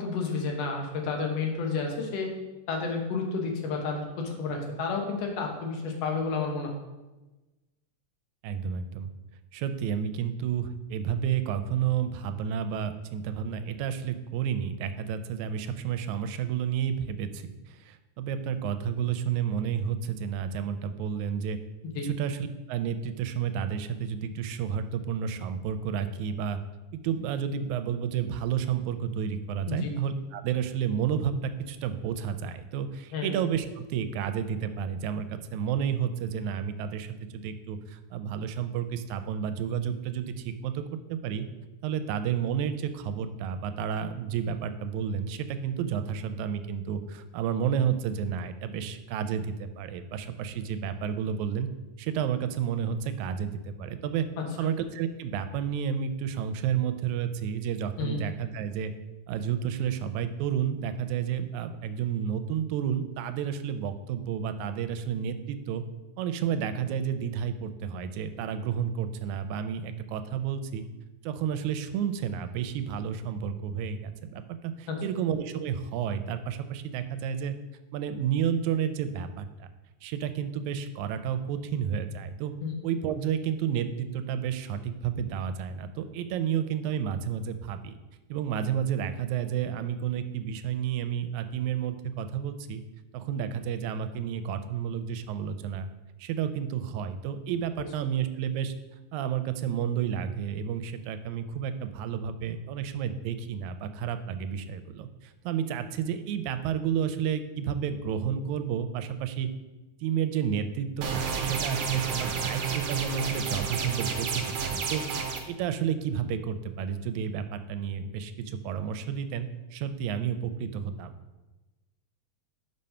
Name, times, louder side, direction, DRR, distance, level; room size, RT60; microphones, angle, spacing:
voice 1, 0.0-2.3 2.7-6.7 21.9-22.1 29.7-29.9 33.1-33.3 54.6-54.7 58.0-58.2 74.9-75.0 82.6-82.7, left 4 dB, 65° left, 1 dB, 2.1 m, -31 dB
voice 2, 8.4-9.1 9.5-21.6 22.0-26.6 26.9-40.8 41.1-41.5 41.8-51.7 52.0-54.3 54.6-58.9 59.3-65.8 66.2-70.8 71.2-77.5 77.9-79.7 80.0-82.5 82.8-88.0 88.3-92.8 93.1-95.9 96.2-98.7 99.1-109.5 110.0-121.1, right 8 dB, 85° right, 10 dB, 1.9 m, -31 dB
sound 1, 111.0-115.4, right 6 dB, 65° right, 1.4 m, -30 dB
5.3 x 5.3 x 5.6 m, 1.1 s
omnidirectional pair, 3.4 m